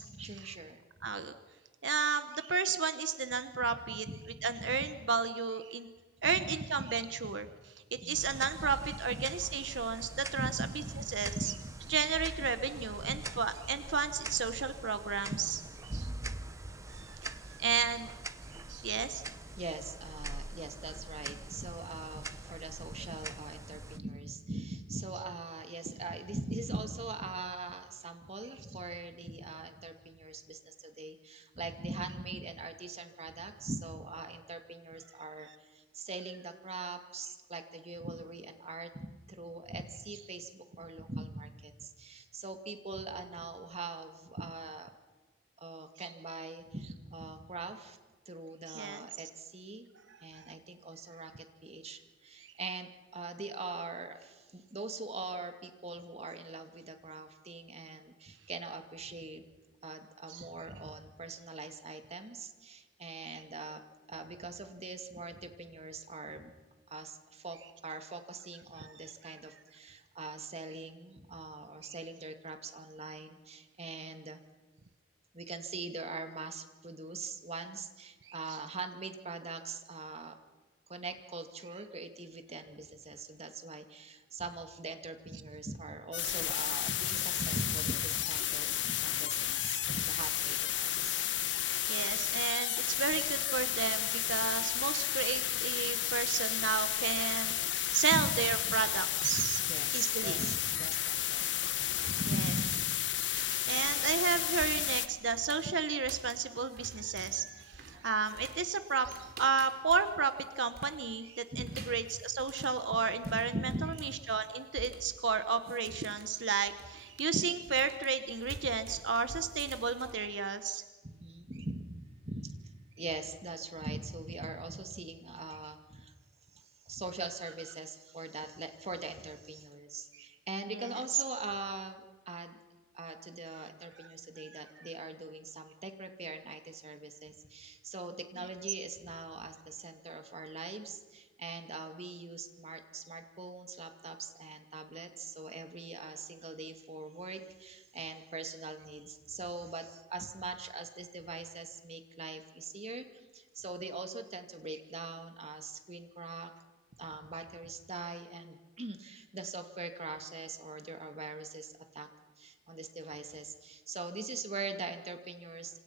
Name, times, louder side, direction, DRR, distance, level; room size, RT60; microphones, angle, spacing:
voice 1, 0.0-0.9 3.9-4.8 6.2-6.9 7.9-8.7 9.1-9.3 10.3-11.6 12.7-13.3 15.3-15.4 17.4-17.6 19.6-44.9 45.6-48.0 48.3-49.9 50.2-59.4 59.8-63.8 64.1-66.5 66.9-74.4 75.3-80.4 80.9-91.3 98.1-98.3 99.2-101.6 102.2-102.7 107.9-108.1 111.5-111.9 113.2-113.9 121.0-122.6 123.0-126.1 126.5-132.6 132.9-156.5 157.0-162.1 162.4-165.8, right 3 dB, 35° right, 7 dB, 2.3 m, -42 dB
voice 2, 1.0-1.3 1.8-4.1 4.4-5.9 6.2-7.5 7.9-10.7 11.1-11.5 11.9-15.6 15.8-16.1 16.9-17.2 17.6-18.1 18.5-19.2 48.7-49.0 50.4-50.5 52.4-52.5 60.3-60.4 78.2-78.3 90.8-90.9 91.9-99.6 99.9-100.4 102.4-102.5 103.7-113.5 113.8-120.8 130.1-130.3 130.7-131.0, right 5 dB, 80° right, 11 dB, 1.1 m, -32 dB
sound 1, 8.1-24.0, right 2 dB, 15° right, 0.9 m, -44 dB
sound 2, 86.1-105.1, left 12 dB, 75° left, 1.4 m, -32 dB
sound 3, 101.8-111.1 111.5-120.2, right 3 dB, 55° right, 3.6 m, -50 dB
27.5 x 26.5 x 5.9 m, 1.2 s
head